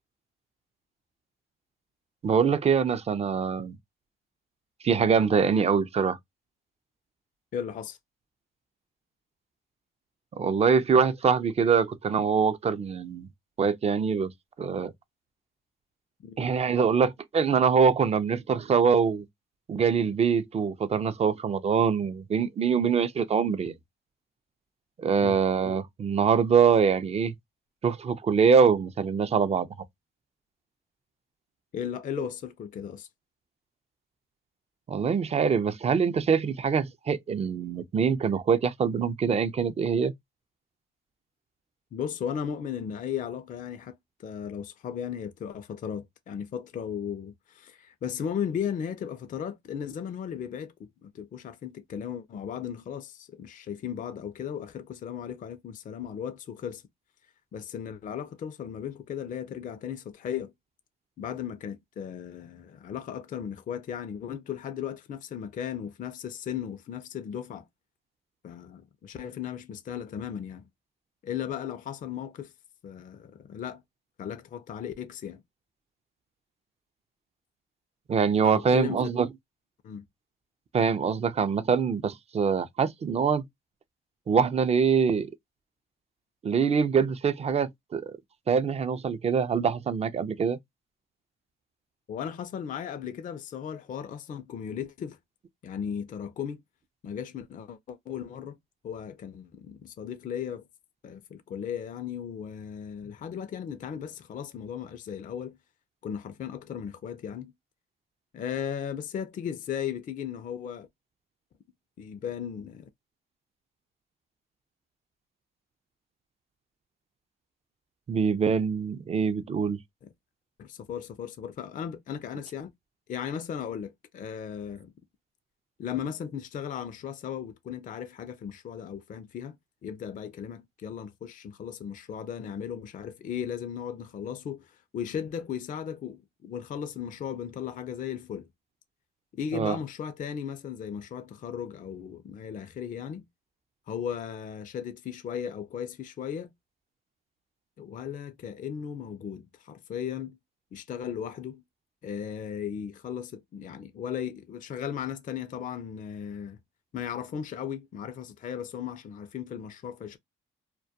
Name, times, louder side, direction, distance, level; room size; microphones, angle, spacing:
voice 1, 2.2-3.8 4.8-6.2 10.3-13.3 13.6-14.3 14.6-14.9 16.4-19.2 19.7-23.7 25.0-27.3 27.8-29.7 34.9-40.1 78.1-79.3 80.7-83.4 84.3-85.3 86.4-88.1 88.5-90.6 118.1-119.8 139.5-139.8, right 6 dB, 30° right, 0.4 m, -24 dB
voice 2, 7.5-8.0 16.2-16.4 25.2-25.4 31.7-33.1 41.9-56.8 57.5-60.5 61.2-67.7 68.4-70.7 71.2-72.5 72.8-73.8 74.2-75.4 78.4-79.1 79.8-80.0 92.1-95.2 95.6-96.6 97.0-98.6 98.8-100.6 101.0-105.6 106.0-107.5 108.3-110.9 112.0-112.9 120.0-120.1 120.6-122.7 123.1-124.9 125.8-129.6 129.8-138.5 139.3-143.3 143.9-146.5 147.8-150.4 150.7-151.6 152.0-156.6 156.9-160.2, left 8 dB, 40° left, 0.4 m, -36 dB
2.2 x 2.2 x 2.7 m
cardioid pair, 90°, 20 cm